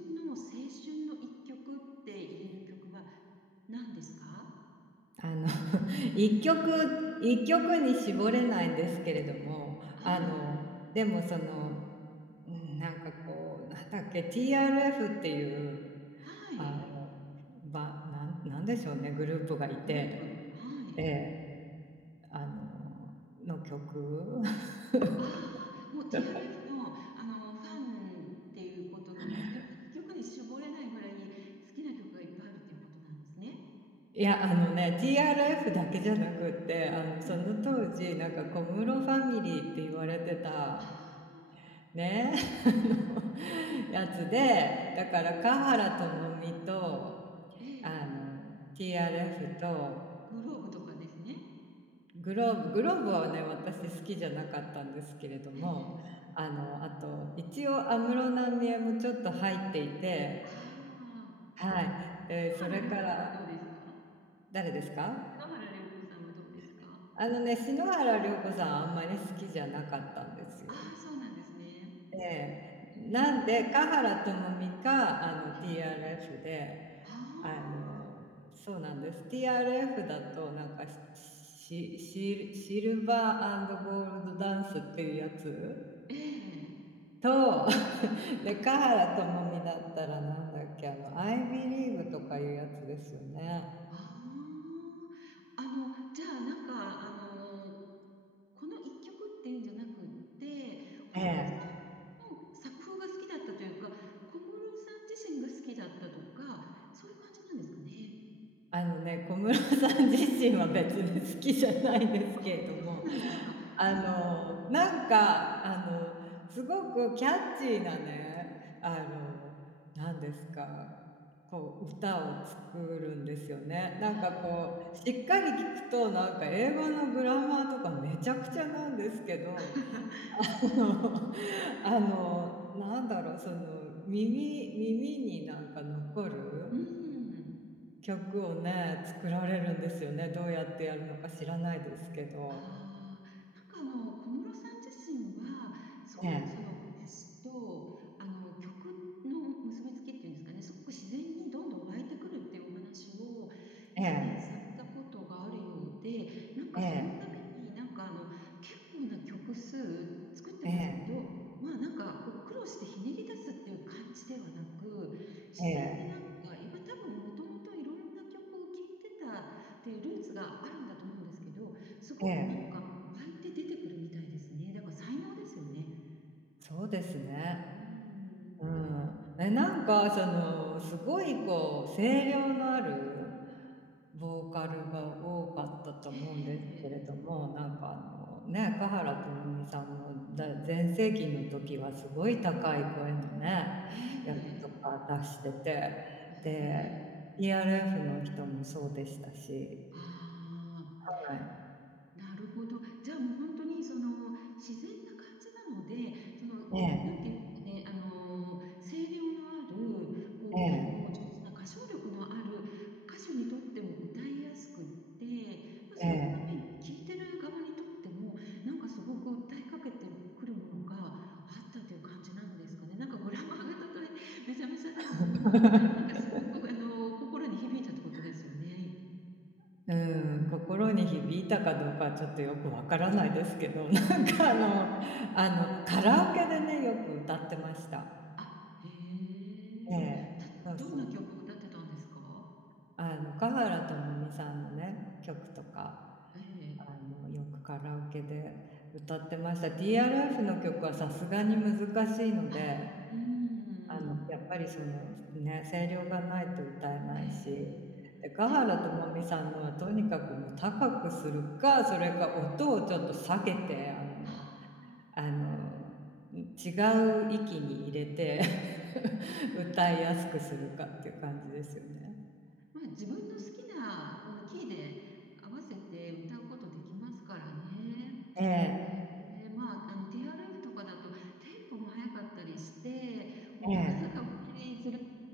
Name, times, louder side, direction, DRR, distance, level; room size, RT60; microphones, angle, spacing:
voice 1, 0.0-3.2 3.7-4.5 10.0-10.4 16.2-16.8 19.8-21.0 25.2-33.6 37.2-37.5 40.8-41.6 47.6-48.1 50.2-51.4 55.5-55.9 60.4-61.3 62.5-64.0 65.3-67.0 70.7-71.9 72.9-73.6 75.5-75.8 77.0-78.1 86.1-86.7 93.9-97.8 98.5-100.1 100.4-101.7 102.2-108.2 112.8-114.4 124.0-124.7 129.6-130.4 136.7-137.5 142.5-148.9 149.2-160.1 160.4-161.2 161.6-168.9 169.2-175.9 177.7-178.5 186.1-186.9 193.9-194.6 196.3-197.0 199.9-201.4 202.1-206.7 207.0-214.9 215.2-225.6 226.0-226.1 226.3-228.9 234.2-234.6 238.4-238.5 238.8-242.4 246.3-246.8 252.5-252.7 253.1-254.2 257.1-257.8 258.5-258.7 259.4-259.5 264.2-265.0 272.7-278.2 278.8-285.0, equal, 65° right, 3 dB, 1.4 m, -43 dB
voice 2, 5.2-10.6 10.9-11.8 12.4-15.8 16.6-17.1 17.5-20.1 21.0-21.3 22.3-23.1 23.4-25.2 26.1-26.2 29.2-29.6 34.1-40.8 41.5-47.1 47.8-50.0 52.1-60.4 61.6-63.3 64.5-65.2 67.2-70.7 72.1-76.8 77.0-77.1 77.4-78.2 78.7-80.9 81.6-85.8 87.2-93.6 101.1-101.5 108.7-113.5 113.8-119.5 120.0-120.9 121.5-122.4 122.7-124.7 125.0-129.7 130.3-136.7 138.0-142.6 146.2-146.5 154.0-154.3 156.7-157.1 160.6-161.0 165.6-166.0 172.2-172.5 176.6-177.6 178.6-183.3 184.1-194.4 194.8-196.9 197.4-199.7 201.0-201.5 206.7-207.0 210.5-210.9 216.0-216.3 225.0-226.6 229.9-238.1 239.9-240.3 240.6-241.0 243.0-245.0 245.3-245.9 246.9-248.5 249.1-252.9 253.9-257.7 258.2-264.4 265.2-265.9 266.3-272.1 278.4-278.9 283.6-284.0, right 1 dB, 35° right, 7 dB, 0.7 m, -32 dB
10.5 x 7.2 x 9.6 m, 2.2 s
head